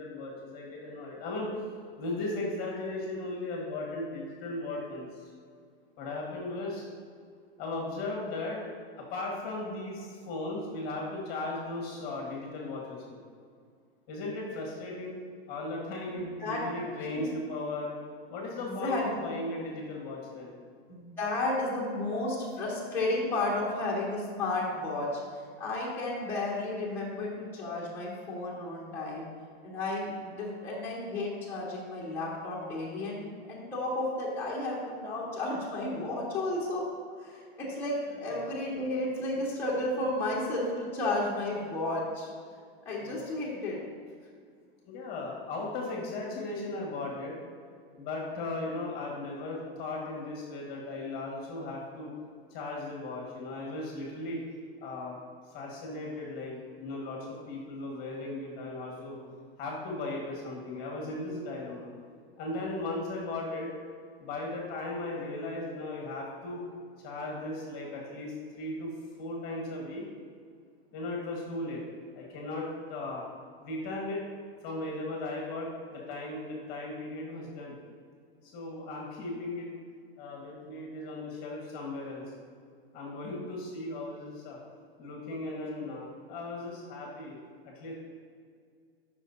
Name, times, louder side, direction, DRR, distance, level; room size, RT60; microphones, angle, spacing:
voice 1, 0.0-1.5 2.0-5.3 6.0-6.9 7.6-8.6 9.1-13.2 14.1-15.2 15.5-17.9 18.3-20.5 38.2-38.4 43.0-43.3 44.9-47.4 48.0-52.1 52.5-54.4 54.8-55.2 55.5-59.2 59.6-61.9 62.4-63.7 64.2-66.6 67.0-68.9 69.2-70.0 70.9-71.8 72.1-73.2 73.6-74.2 74.6-77.8 78.4-79.7 80.2-82.3 82.9-84.6 85.0-87.4 87.8-87.9, left 2 dB, 30° left, -2 dB, 1.6 m, -37 dB
voice 2, 16.1-16.6 17.2-17.3 18.6-19.2 20.9-29.3 29.6-36.9 37.2-42.3 42.8-43.8, left 2 dB, 5° left, -7 dB, 1.6 m, -33 dB
12.5 x 5.8 x 2.8 m, 2.1 s
supercardioid pair, 160°, 32 cm